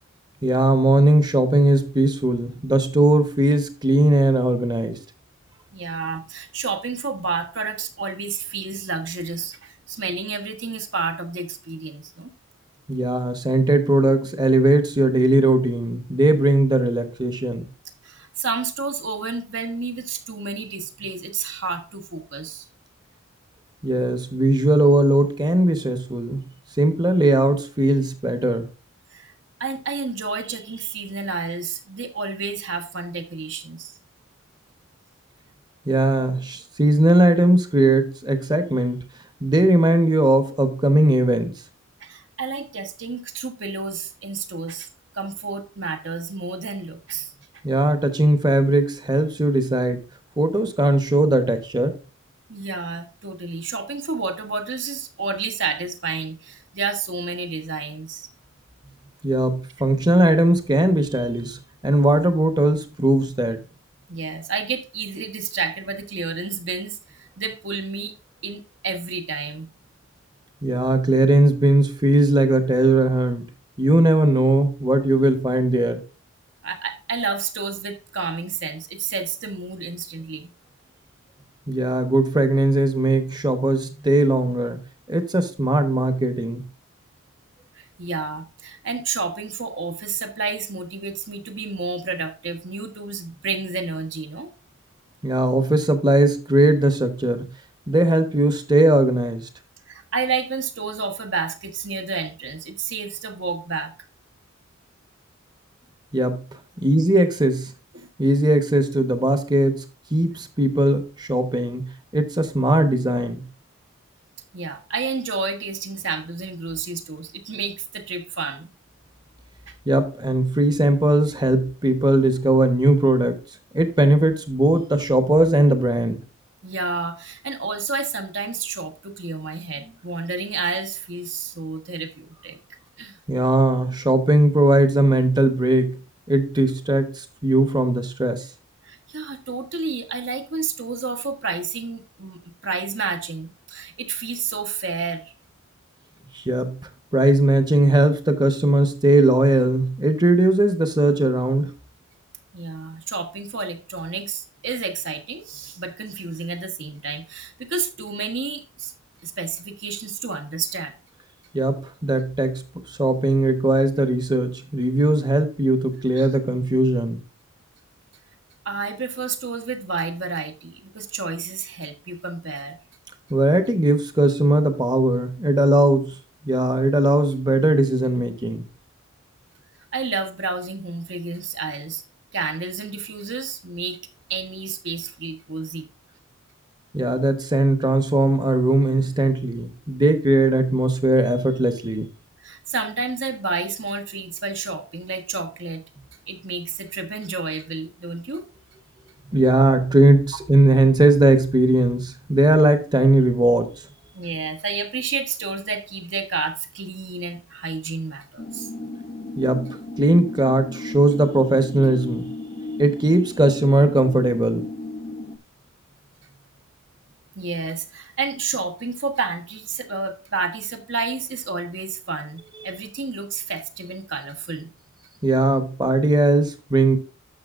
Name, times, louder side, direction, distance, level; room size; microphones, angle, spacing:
voice 1, 0.4-5.0 12.9-17.7 23.8-26.5 26.8-28.7 35.9-39.0 39.4-41.5 47.6-50.0 50.4-51.9 59.2-61.6 61.8-63.6 70.6-73.4 73.8-76.0 81.7-86.7 95.2-97.5 97.9-99.5 106.1-106.4 106.8-107.7 108.2-109.8 110.1-113.5 119.9-123.4 123.7-126.2 133.3-135.9 136.3-138.4 146.3-146.7 147.1-151.7 161.5-162.6 162.9-167.2 173.3-176.1 176.4-178.6 186.9-192.1 199.3-203.7 209.4-209.7 210.0-212.3 212.8-214.6 225.2-227.0, right 1 dB, 20° right, 0.9 m, -19 dB
voice 2, 5.7-12.3 18.0-22.7 29.1-29.3 29.6-33.9 42.0-44.9 45.1-47.3 52.5-58.3 64.1-68.1 68.4-69.7 76.6-80.5 87.7-94.5 99.9-103.9 107.9-108.1 114.5-118.7 119.7-119.8 126.6-132.6 133.0-133.2 138.8-145.3 152.5-158.9 159.2-160.9 166.1-166.3 168.6-172.8 179.9-182.0 182.3-184.0 184.3-185.9 192.4-195.8 196.3-198.5 204.1-208.7 217.3-224.7, right 4 dB, 60° right, 1.2 m, -30 dB
sound 1, 208.4-215.4, left 2 dB, 30° left, 0.7 m, -35 dB
11.5 x 6.8 x 2.5 m
head